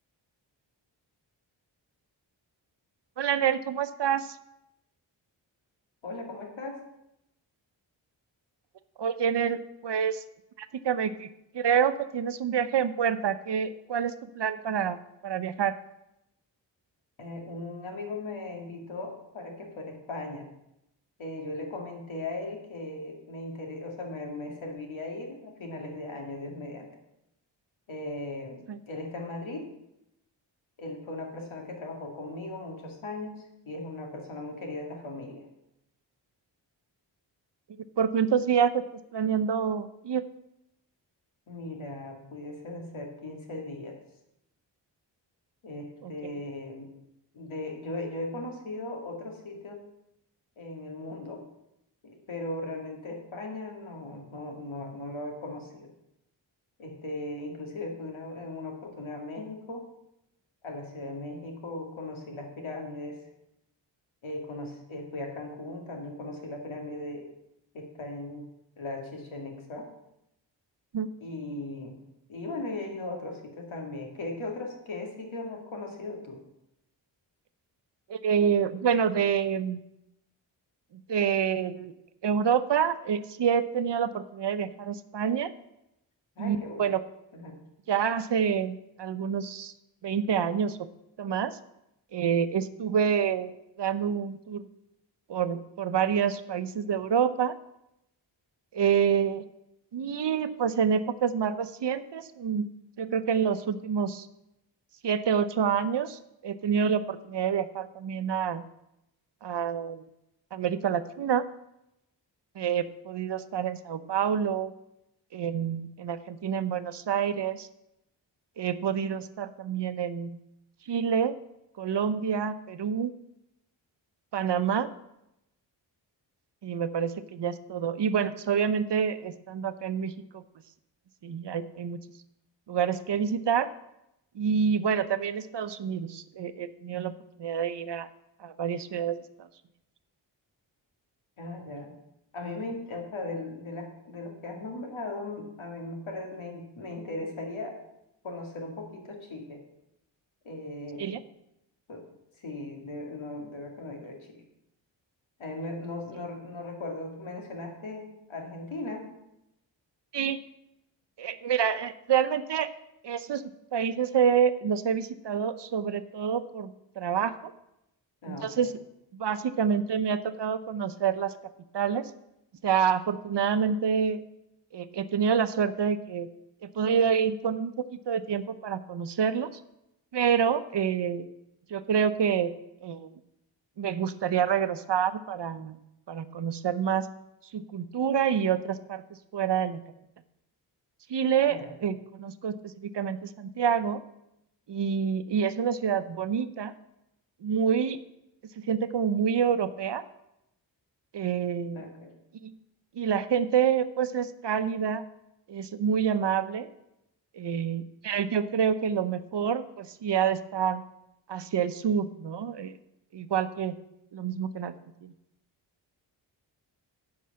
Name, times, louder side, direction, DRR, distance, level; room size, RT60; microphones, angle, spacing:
voice 1, 3.2-4.4 9.0-10.2 10.6-11.3 11.5-15.7 28.7-28.8 38.0-38.8 39.1-40.2 46.0-46.3 70.9-71.1 78.1-79.8 80.9-81.9 82.2-85.5 86.4-87.0 87.9-89.7 90.0-90.9 91.2-91.6 92.1-93.5 93.8-94.6 95.3-97.5 98.7-99.4 99.9-102.7 103.0-104.3 105.0-108.6 109.4-110.0 110.5-111.4 112.6-114.7 115.3-117.7 118.6-120.4 120.9-121.3 121.8-123.1 124.3-124.9 126.6-130.4 131.2-132.0 132.7-133.7 134.3-137.1 137.4-138.1 138.4-139.5 151.0-151.2 160.1-160.4 161.2-162.7 163.0-163.4 163.7-166.7 167.0-167.5 168.3-168.7 169.1-171.3 171.7-172.1 172.6-174.2 174.7-176.3 176.6-177.7 178.1-179.6 180.1-181.2 181.7-182.5 182.8-183.1 183.8-185.8 186.1-187.1 187.5-189.0 189.3-189.8 191.1-194.0 194.7-196.7 197.4-198.0 198.7-200.0 201.1-201.8 202.4-202.6 203.0-205.0 205.5-206.7 207.3-210.8 211.3-212.7 213.1-213.8 214.1-214.7 215.0-215.1, right 7 dB, 60° right, 12 dB, 0.8 m, -27 dB
voice 2, 6.0-6.8 17.2-20.5 21.2-26.9 27.9-29.7 30.8-35.5 41.5-44.0 45.6-46.9 47.3-49.8 50.6-51.4 52.0-55.9 56.8-59.9 60.6-63.2 64.2-67.3 67.7-68.5 68.8-69.9 71.2-72.0 72.3-76.4 86.4-86.9 87.3-87.6 141.4-141.9 142.3-147.7 148.2-149.6 150.4-151.2 151.9-152.1 152.4-154.4 155.4-159.1 168.2-168.7 191.5-191.7 201.7-202.1, left 2 dB, 75° left, 2 dB, 2.2 m, -38 dB
10.0 x 4.9 x 7.5 m, 0.84 s
cardioid pair, 40°, 48 cm